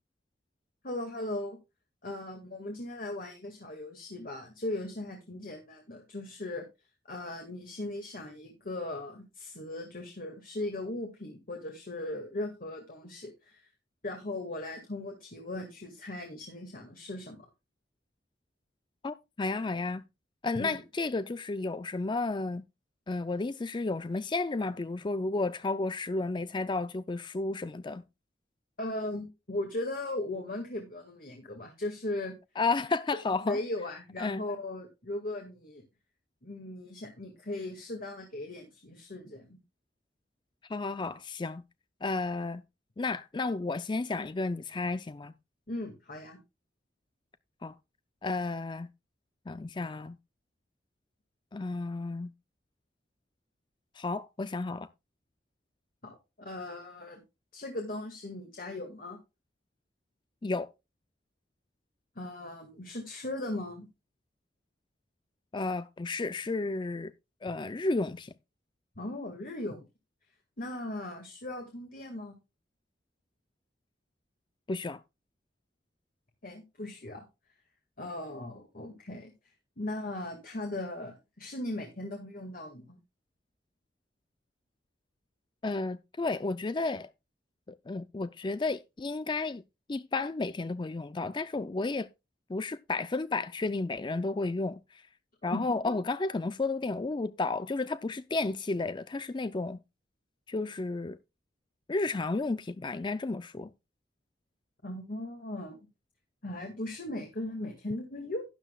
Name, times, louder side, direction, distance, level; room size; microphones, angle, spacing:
voice 1, 0.8-1.6 2.0-6.7 7.1-13.7 14.0-17.4 20.5-20.8 28.8-32.3 33.5-35.8 36.4-39.6 45.7-46.4 56.0-57.2 57.5-59.2 62.2-63.9 69.0-69.8 70.6-72.3 76.4-77.2 78.0-79.3 79.8-83.0 95.4-95.9 104.8-105.8 106.4-108.4, left 1 dB, 50° left, 2.0 m, -38 dB
voice 2, 19.0-20.0 20.4-22.6 23.1-28.0 32.6-33.6 34.2-34.4 40.7-41.6 42.0-42.6 43.0-45.3 47.6-47.7 48.2-48.9 49.5-50.2 51.5-52.3 54.0-54.9 60.4-60.7 65.5-67.1 67.4-68.3 74.7-75.0 85.6-87.1 87.7-89.6 89.9-92.1 92.5-95.0 95.4-99.8 100.5-101.2 101.9-103.7, left 3 dB, 25° left, 0.4 m, -32 dB
12.0 x 10.0 x 2.3 m
head